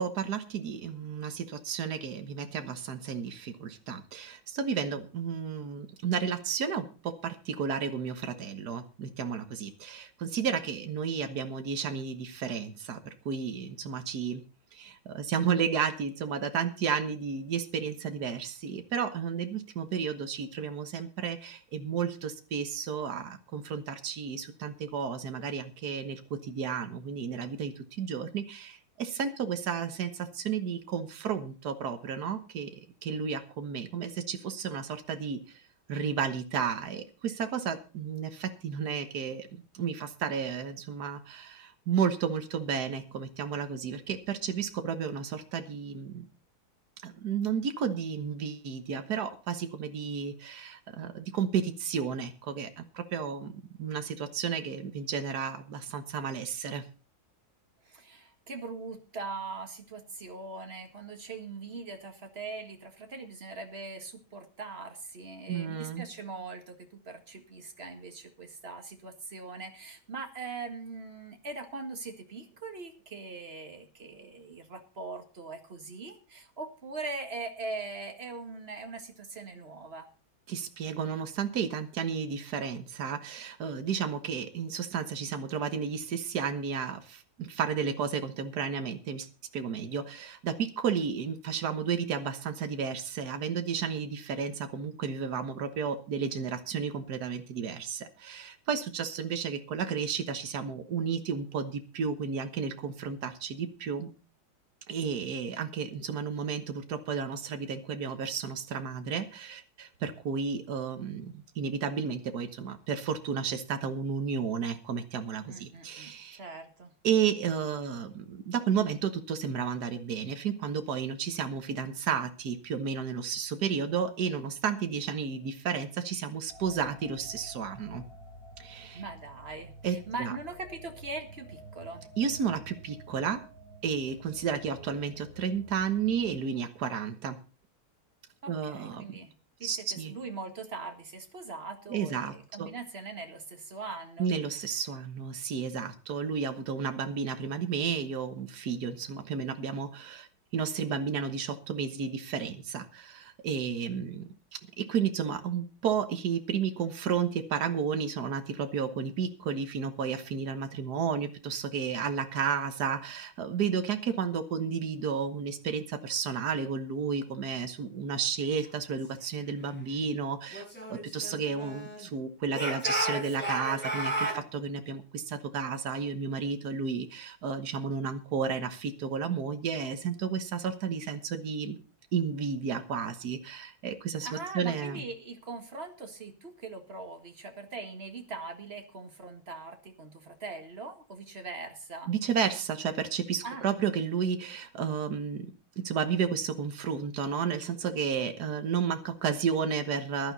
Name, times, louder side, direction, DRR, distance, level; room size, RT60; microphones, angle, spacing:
voice 1, 0.0-14.4 14.7-35.4 35.9-46.2 47.0-53.5 53.8-56.8 65.5-66.0 80.5-89.3 89.5-104.1 104.9-116.4 117.0-128.0 128.6-129.0 129.8-130.3 132.2-133.4 133.8-137.4 138.5-139.2 139.6-140.1 141.9-142.7 144.2-150.3 150.5-154.2 154.8-181.8 182.1-184.3 184.5-185.0 192.1-195.5 195.8-200.3, right 7 dB, 50° right, 8 dB, 1.7 m, -32 dB
voice 2, 57.8-80.1 115.5-116.9 128.9-132.1 138.4-139.3 139.6-144.3 184.2-192.1 193.4-193.7, right 3 dB, 30° right, 5 dB, 1.9 m, -41 dB
sound 1, 126.5-136.3, right 2 dB, 40° left, 5.7 m, -50 dB
Speech / Shout, 170.5-172.1 172.5-174.4, equal, 5° left, 5.6 m, -33 dB
15.5 x 11.5 x 4.1 m, 0.34 s
omnidirectional pair, 2.3 m